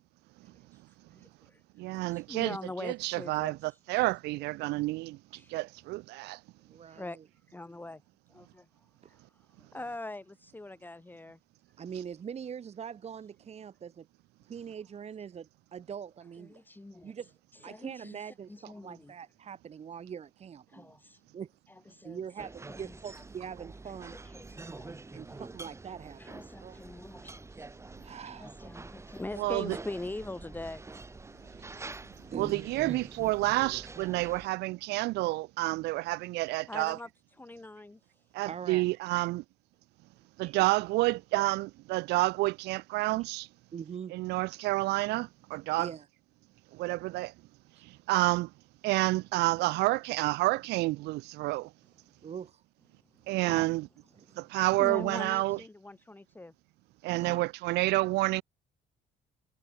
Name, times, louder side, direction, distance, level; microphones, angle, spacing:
voice 1, 0.4-1.6 1.9-4.0 5.3-5.6 6.9-7.2 7.5-11.4 16.3-17.2 17.5-19.2 20.7-21.3 21.7-23.2 23.9-25.2 26.2-27.7 28.4-30.8 36.7-38.3 49.4-49.8 52.0-52.3 52.9-53.8 54.1-56.6, left 2 dB, 10° left, 1.9 m, -44 dB
voice 2, 1.8-2.5 3.0-3.5 3.9-5.2 5.5-6.4 29.4-29.6 32.4-37.0 38.3-39.4 40.4-43.5 44.1-45.9 46.8-47.3 48.1-48.5 48.8-51.7 53.3-53.9 54.4-55.6 57.0-58.4, right 20 dB, 80° right, 0.4 m, -29 dB
voice 3, 6.7-7.0 11.8-14.1 14.5-16.6 17.0-17.3 17.6-20.9 21.3-21.5 22.0-24.2 25.1-26.8 28.0-28.5 32.3-32.5 32.9-33.0 38.4-38.8 40.4-40.7 43.7-44.1 45.8-46.1 52.2-52.6 53.4-53.7 54.2-54.4 57.2-57.4, right 7 dB, 40° right, 1.7 m, -42 dB
sound 1, 22.4-34.5, right 3 dB, 15° right, 2.3 m, -46 dB
cardioid pair, 110°, 17 cm